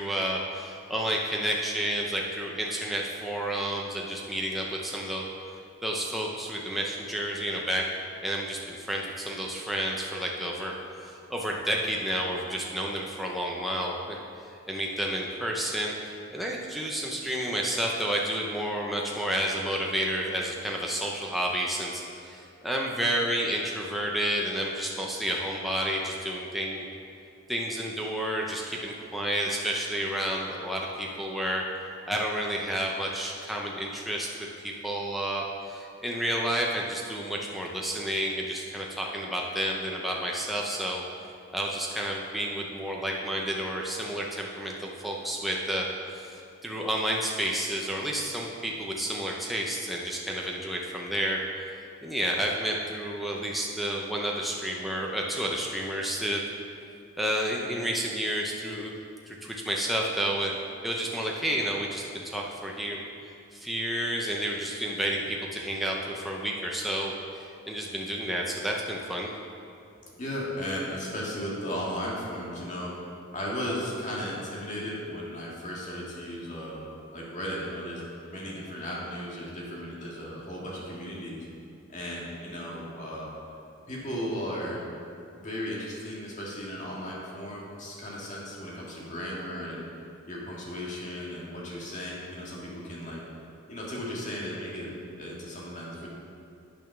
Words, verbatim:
uh, online connections, like through internet forums, and just meeting up with some of those those folks with the messengers, you know, back, and I've just been friends with some of those friends for like over over a decade now. I've just known them for a long while, and meet them in person. And I do some streaming myself, though I do it more, much more as a motivator, as kind of a social hobby, since I'm very introverted and I'm just mostly a homebody, just doing thing, things indoors, just keeping quiet, especially around a lot of people where I don't really have much common interest with people uh, in real life. I just do much more listening and just kind of talking about them than about myself. So I was just kind of being with more like-minded or similar temperamental folks with uh, through online spaces, or at least some people with similar tastes, and just kind of enjoyed from there. And yeah, I've met through at least uh, one other streamer, uh, two other streamers uh, uh, in, in recent years through through Twitch myself. Though it, it was just more like, hey, you know, we just been talking for here, years, and they were just inviting people to hang out for a week or so, and just been doing that. So that's been fun. Yeah, and especially with the online forums, you know, I was kind of intimidated when I first started to use uh, like Reddit. You know, there's many different avenues, there's different, there's a whole bunch of communities, and you know, uh, people are very interesting, especially in an online forums kind of sense when it comes to grammar and your punctuation and what you're saying. You know, some people can like, you know, take what you're saying and make it into something that's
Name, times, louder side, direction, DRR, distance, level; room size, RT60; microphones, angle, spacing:
voice 1, 0.0-5.3 5.8-7.8 8.2-10.7 11.0-14.2 14.7-26.8 27.5-31.6 32.1-34.3 34.6-41.0 41.5-51.4 52.0-56.4 57.2-58.9 59.3-60.5 60.8-63.0 63.5-69.3, right 1 dB, ahead, -2 dB, 0.6 m, -30 dB
voice 2, 70.1-72.9 73.3-76.8 77.1-81.5 81.9-83.3 83.9-84.8 85.4-89.8 90.3-93.2 93.7-94.9 95.2-96.1, equal, 35° left, -5 dB, 1.8 m, -35 dB
8.7 x 6.3 x 5.9 m, 2.6 s
head